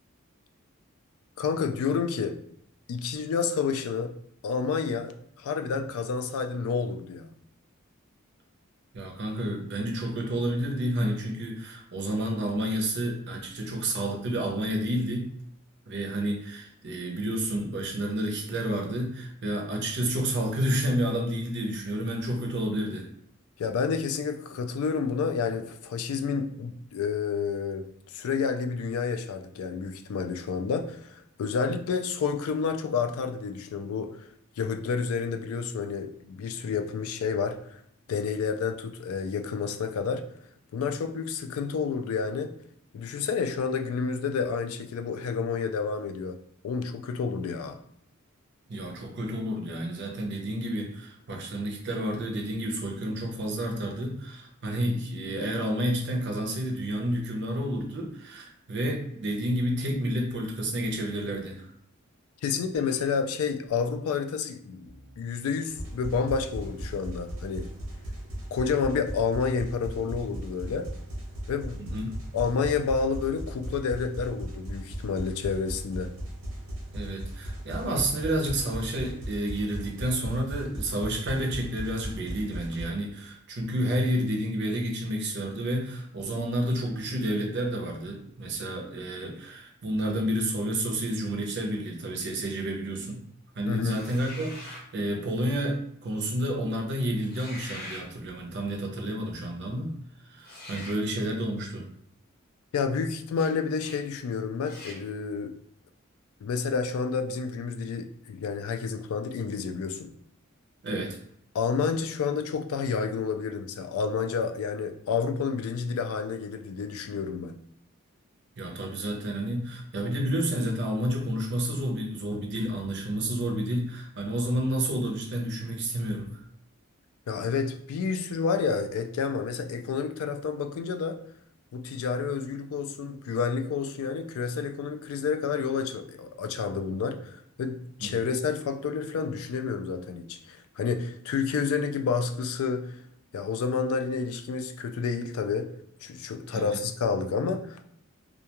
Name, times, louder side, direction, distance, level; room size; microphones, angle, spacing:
voice 1, 1.4-2.4 2.9-4.2 4.4-7.3 23.6-34.3 34.6-37.8 38.1-40.2 40.7-42.5 42.9-46.4 46.6-47.8 62.4-64.9 65.2-67.7 68.5-70.9 71.5-72.0 72.3-76.1 93.7-94.0 102.7-105.6 106.4-110.1 111.5-117.6 127.3-131.2 131.7-142.9 143.3-145.7 146.0-147.8, left 5 dB, 90° left, 0.3 m, -29 dB
voice 2, 8.9-15.3 15.9-23.1 48.7-61.7 71.8-72.1 76.9-93.3 93.5-99.9 100.2-101.9 110.8-111.2 118.6-126.4 138.0-138.3 146.5-146.8, right 1 dB, 55° right, 0.5 m, -30 dB
sound 1, 60.9-61.7 62.7-63.1 63.7-65.2 65.5-66.1, left 2 dB, 5° right, 0.5 m, -55 dB
sound 2, 65.7-82.9, right 1 dB, 85° right, 0.8 m, -37 dB
sound 3, 93.8-94.9 97.2-98.1 100.4-101.0 103.3-103.5 103.8-104.0 104.6-105.0, left 1 dB, 45° left, 0.6 m, -43 dB
2.3 x 2.2 x 2.8 m
head